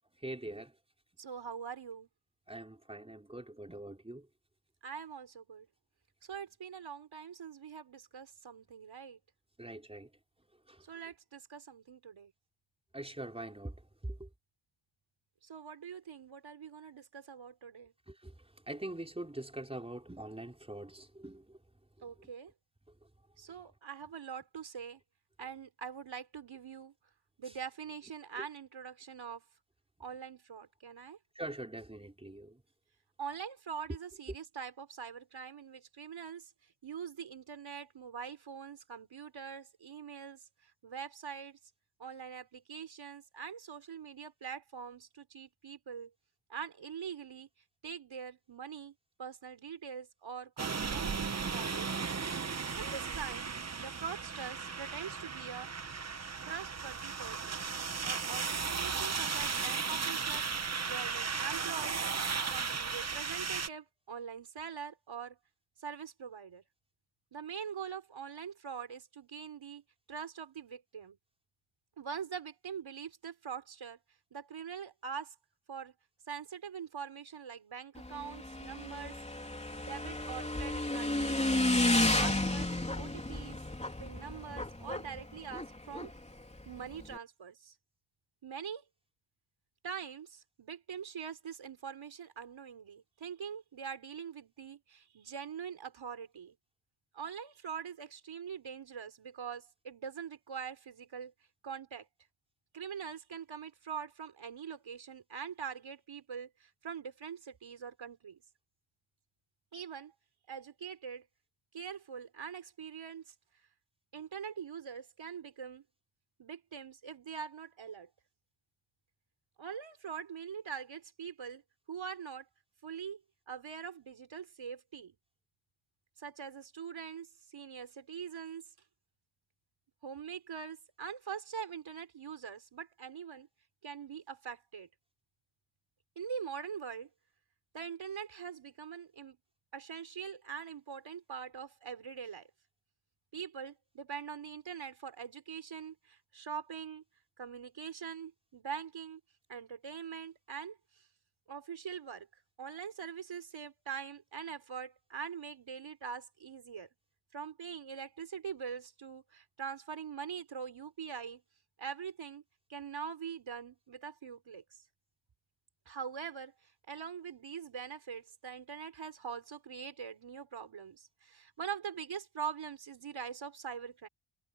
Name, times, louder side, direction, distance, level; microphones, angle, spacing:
voice 1, 0.2-0.7 2.5-4.3 9.6-10.1 10.7-10.8 12.9-14.3 18.1-18.3 18.7-21.5 31.4-32.6, right 1 dB, 10° right, 5.2 m, -43 dB
voice 2, 1.2-2.1 4.8-5.7 6.2-9.2 10.8-12.3 15.4-17.9 22.0-22.5 23.4-25.0 25.4-26.9 27.4-29.4 30.0-31.2 33.2-36.5 36.8-41.6 42.0-46.1 46.5-47.5 47.8-48.9 49.2-52.1 52.7-53.5 53.8-55.7 56.5-57.7 58.0-60.5 60.8-62.0 62.5-65.4 65.8-66.6 67.3-69.8 70.1-71.2 72.0-74.0 74.3-75.3 75.7-75.9 76.3-79.2 79.7-81.7 82.1-83.6 84.0-86.1 86.6-87.7 88.4-88.8 89.8-96.6 97.1-101.3 101.6-102.1 102.7-108.4 109.7-110.1 110.5-111.2 111.7-113.3 114.1-115.8 116.4-118.1 119.6-121.6 121.9-122.5 122.8-123.2 123.5-125.2 126.2-128.6 130.0-133.5 133.8-134.9 136.2-137.1 137.7-139.4 139.7-142.5 143.3-147.0 147.4-149.2 149.5-151.0 151.5-152.3 152.6-156.9 157.3-161.4 161.8-162.4 162.7-164.6 165.9-174.1, right 7 dB, 65° right, 4.5 m, -43 dB
Traffic on wet roads, 50.6-63.7, right 5 dB, 35° right, 1.1 m, -35 dB
Motorcycle / Engine, 78.0-87.2, left 2 dB, 15° left, 3.9 m, -33 dB
wide cardioid pair, 100°, 48 cm